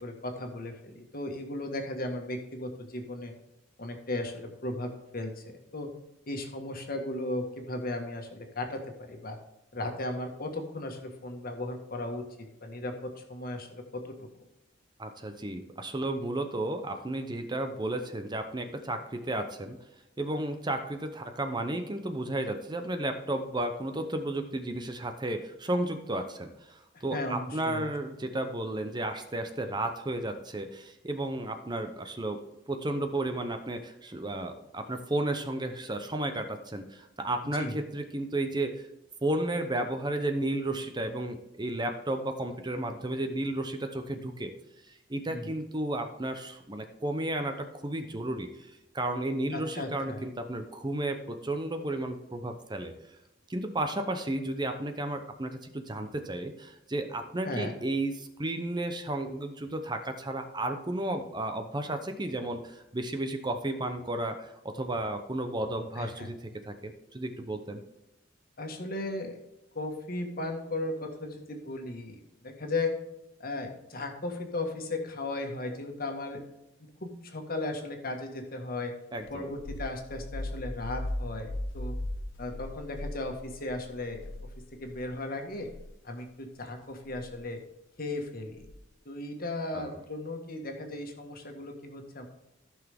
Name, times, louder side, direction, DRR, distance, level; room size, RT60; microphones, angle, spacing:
voice 1, 0.0-3.3 3.8-5.4 5.7-5.9 6.3-9.4 9.7-14.3 26.9-27.9 37.6-37.7 45.3-45.5 49.5-50.2 57.4-57.7 65.9-66.3 68.6-69.4 69.7-73.0 73.4-76.4 77.0-78.9 79.3-81.5 81.7-82.0 82.4-84.3 84.8-85.7 86.0-87.6 88.0-88.7 89.0-92.3, left 2 dB, 50° left, 3 dB, 1.6 m, -36 dB
voice 2, 15.0-19.8 20.2-32.4 32.7-38.8 39.2-44.5 44.9-48.5 48.9-52.9 53.5-67.8 79.1-79.4 89.7-89.9, right 1 dB, 25° right, 6 dB, 0.8 m, -33 dB
sound 1, 79.2-85.1 85.5-85.9 87.0-87.3 88.5-88.9, left 1 dB, 80° left, 0.8 m, -38 dB
14.5 x 6.0 x 3.6 m, 0.92 s
head